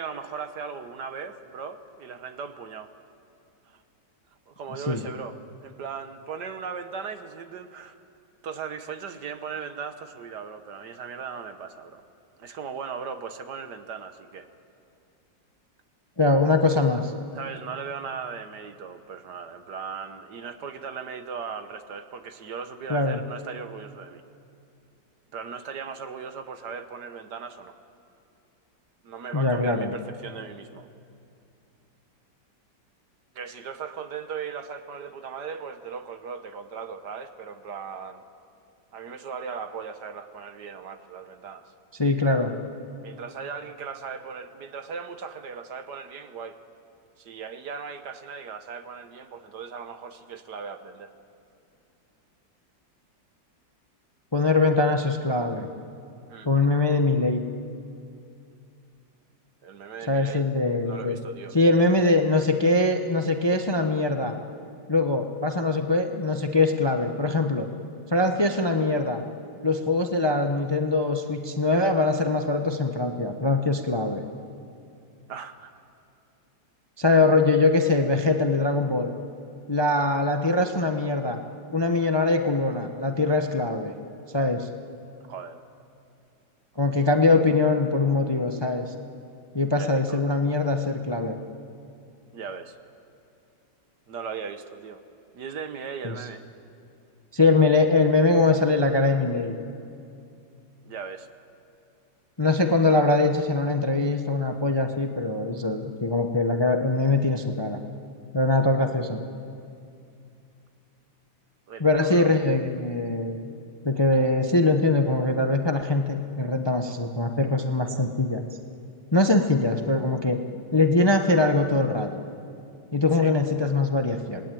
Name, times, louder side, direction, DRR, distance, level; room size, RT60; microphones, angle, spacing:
voice 1, 0.0-2.9 3.6-3.8 4.5-8.0 8.4-12.0 12.4-14.5 17.3-24.2 25.3-27.8 29.0-30.9 33.3-38.2 38.9-41.7 43.0-46.6 47.2-51.1 56.3-56.5 59.6-60.5 60.8-61.6 75.3-75.7 85.2-85.6 89.8-90.2 92.3-92.8 94.1-95.0 95.3-96.4 100.8-101.3 111.7-112.3 123.2-123.3, right 6 dB, 65° right, 9 dB, 1.7 m, -38 dB
voice 2, 16.2-17.1 22.9-23.2 29.3-29.9 42.0-42.5 54.3-55.7 56.4-57.4 60.1-61.2 61.5-64.3 64.9-67.7 68.1-69.2 69.6-74.3 77.0-79.1 79.7-81.4 81.7-83.9 84.3-84.7 86.8-88.9 89.5-91.4 96.0-96.1 97.3-99.5 102.4-107.8 108.3-109.2 111.8-113.5 113.8-118.4 119.1-120.4 120.7-122.1 122.9-124.4, left 2 dB, 20° left, 5 dB, 0.7 m, -22 dB
27.5 x 19.5 x 9.1 m, 2.5 s
omnidirectional pair, 2.0 m